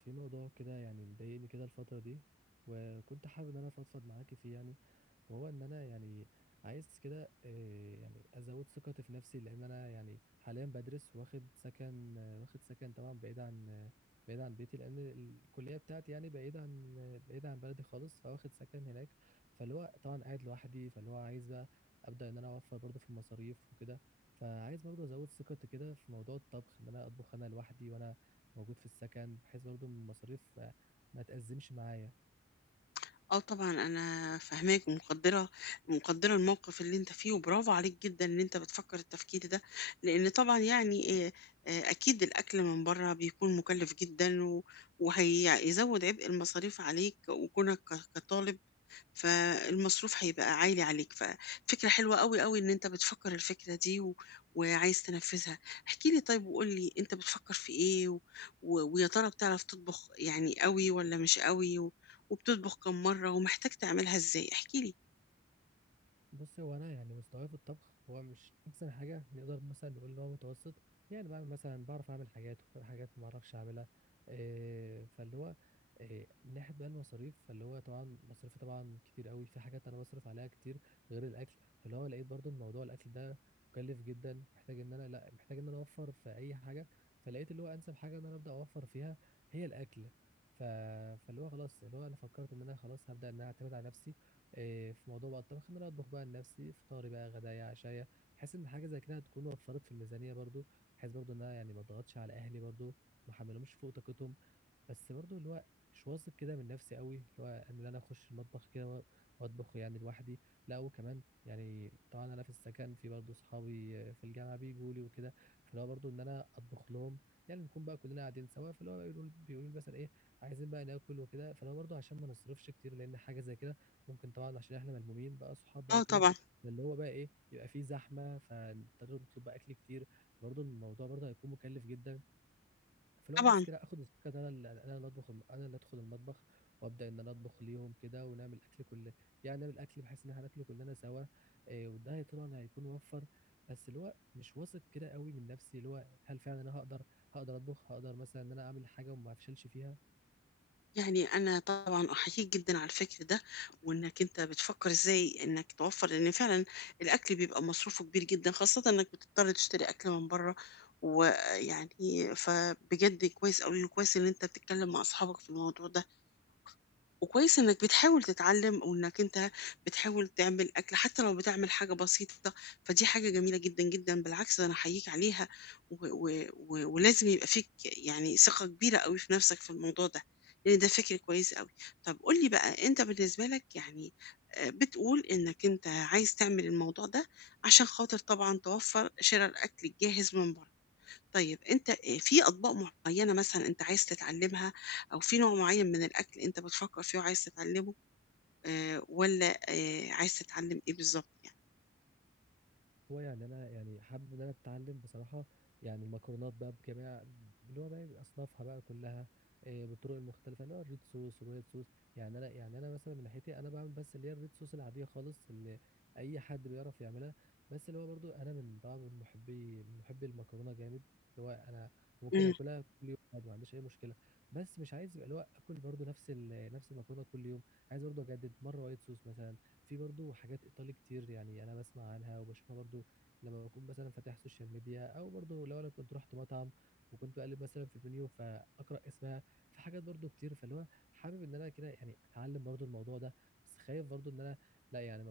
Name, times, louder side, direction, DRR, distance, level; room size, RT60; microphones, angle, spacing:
voice 1, 0.0-2.2 2.7-6.3 6.6-12.5 12.8-13.9 14.3-21.7 22.0-24.0 24.4-28.2 28.5-30.7 31.1-32.1 66.3-70.7 71.1-73.9 74.3-75.7 76.0-81.5 81.8-83.4 83.7-86.9 87.3-90.1 90.6-98.1 98.4-102.9 103.3-104.5 104.9-105.7 105.9-110.4 110.7-117.2 117.5-120.1 120.4-126.2 126.6-132.2 133.2-138.6 138.9-139.1 139.4-143.3 143.7-147.0 147.3-150.0 203.1-205.5 205.8-209.3 209.6-211.9 212.2-215.8 216.1-221.0 221.4-221.9 222.2-227.6 227.9-229.6 229.9-233.0 233.4-236.7 237.2-239.4 239.7-243.3 243.7-245.3, right 1 dB, 45° right, 3.0 m, -48 dB
voice 2, 33.0-48.6 48.9-61.9 62.5-64.9 125.9-126.3 133.4-133.7 151.0-159.1 159.4-166.0 167.2-180.2 180.6-190.6 191.1-197.9 198.6-201.2 222.3-222.5, left 6 dB, 60° left, 0.5 m, -32 dB
open air
head